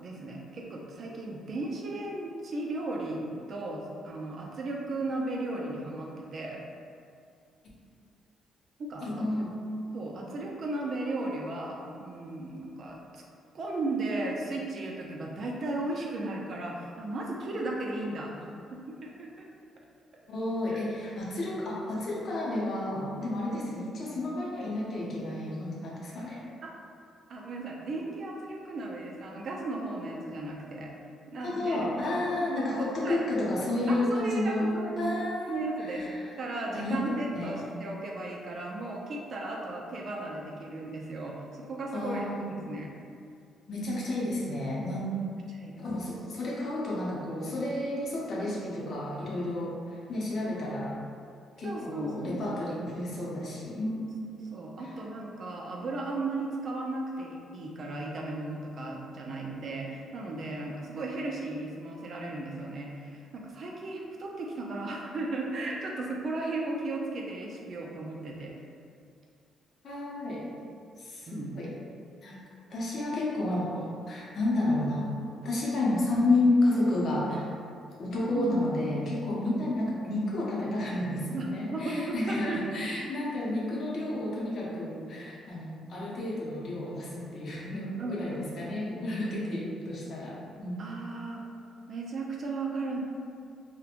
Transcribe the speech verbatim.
ですね。結構最近電子レンジ料理とあの圧力鍋料理にハマってて、なんかあそう圧力鍋料理は、うん、なんか突っ込んでスイッチ入れとけば大体美味しくなるから、あまず切るだけでいいんだ。はい。え、圧力、あ、圧力鍋は、でもあれですよね。一応その場にはいなきゃいけない感じなんですかね。あ、ごめんなさい。電気圧力鍋です。あのガスの方のやつじゃなくて。なんで、なるほど。ああ、なんかホットクックとかそうあ、いうそういうやつ、感じの。そういうあそういうやつです。だから時間セットしておけばいいから、もう切ったらあとは手離れできるんですよ。そこがすごい楽ですああ、ね。めちゃくちゃいいですね。なん、めっちゃいいです。しかもそ、それ買うとなんかこう、それに沿ったレシピとかいろいろね、調べたら結そうそう構レパートリーそう。も増えそうだし。うん。そう。あとなんか油あんまり使わなくていいから炒め物とかじゃないので、なのでなんかすごいヘルシーに済ませられるんですよね。なんか最近太ってきたからちょっとそこら辺を気をつけてレシピをと思ってて。はい。すごい。なんか私は結構あの、なんだろうな。私以外のさんにん家族が男なので、結構みんなになんか肉を食べたがるんですよね。だからなんか肉の量をとにかく、あの、ある程度の量を出すっていうぐらいですかね。心がけているとしたら。うん。ああ、めちゃくちゃわかる。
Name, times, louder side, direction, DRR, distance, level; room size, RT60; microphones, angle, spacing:
voice 1, 0.0-6.6 8.8-9.3 9.9-13.2 13.5-19.5 20.7-20.8 26.6-26.7 27.3-30.9 31.3-31.8 32.5-32.7 33.0-33.2 33.9-35.2 35.5-36.1 36.4-42.2 42.5-42.9 45.6-45.9 51.6-52.6 54.0-54.1 54.5-68.5 71.3-71.5 72.3-72.4 78.4-78.5 81.3-81.5 81.7-82.6 88.0-88.8 89.2-89.3 90.8-91.5 91.9-93.0, right 2 dB, 55° right, -1 dB, 0.4 m, -35 dB
voice 2, 9.0-9.5 20.3-26.4 31.4-36.4 36.7-37.0 37.3-37.7 41.9-42.5 43.7-45.2 45.8-51.0 51.6-54.0 54.8-54.9 69.8-70.5 71.0-71.7 72.2-72.3 72.7-75.1 75.4-77.5 78.0-90.8, left 1 dB, 55° left, -4 dB, 0.6 m, -31 dB
2.8 x 2.1 x 2.4 m, 2.3 s
cardioid pair, 90°, 0 cm